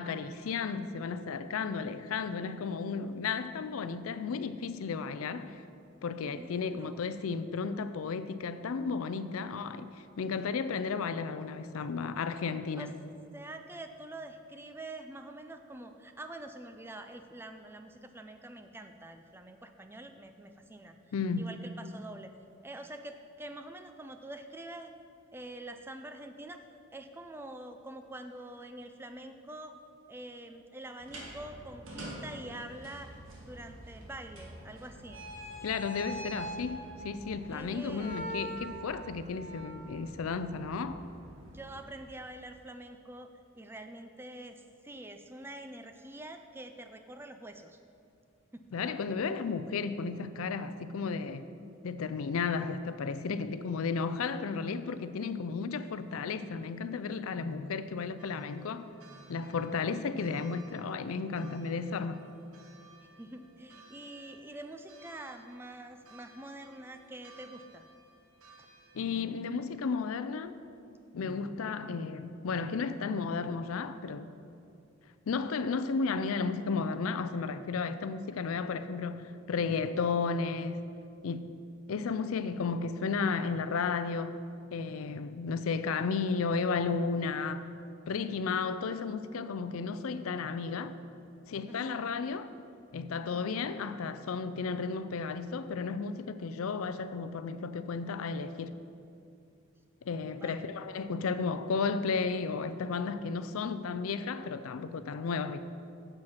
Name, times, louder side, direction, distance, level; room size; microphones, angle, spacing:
voice 1, 0.0-5.6 6.0-9.9 10.2-12.9 21.1-21.5 35.6-41.0 48.7-51.4 51.8-58.9 59.3-62.2 68.9-70.5 71.1-74.3 75.3-80.8 81.2-81.5 81.9-84.4 84.7-87.7 88.1-90.9 91.5-92.5 92.9-98.7 100.1-105.6, left 5 dB, 85° left, 0.4 m, -33 dB
voice 2, 6.2-7.0 12.8-12.9 13.3-20.9 21.4-22.3 22.6-24.9 25.3-26.7 26.9-29.8 30.1-35.2 37.5-38.2 41.5-43.3 43.5-47.8 48.5-48.6 63.2-67.8 91.7-92.0 100.4-100.7, right 1 dB, 10° right, 0.4 m, -46 dB
sound 1, 31.0-41.9, equal, 65° right, 1.8 m, -44 dB
sound 2, 58.2-69.0, right 3 dB, 85° right, 1.0 m, -58 dB
7.7 x 7.6 x 5.7 m
head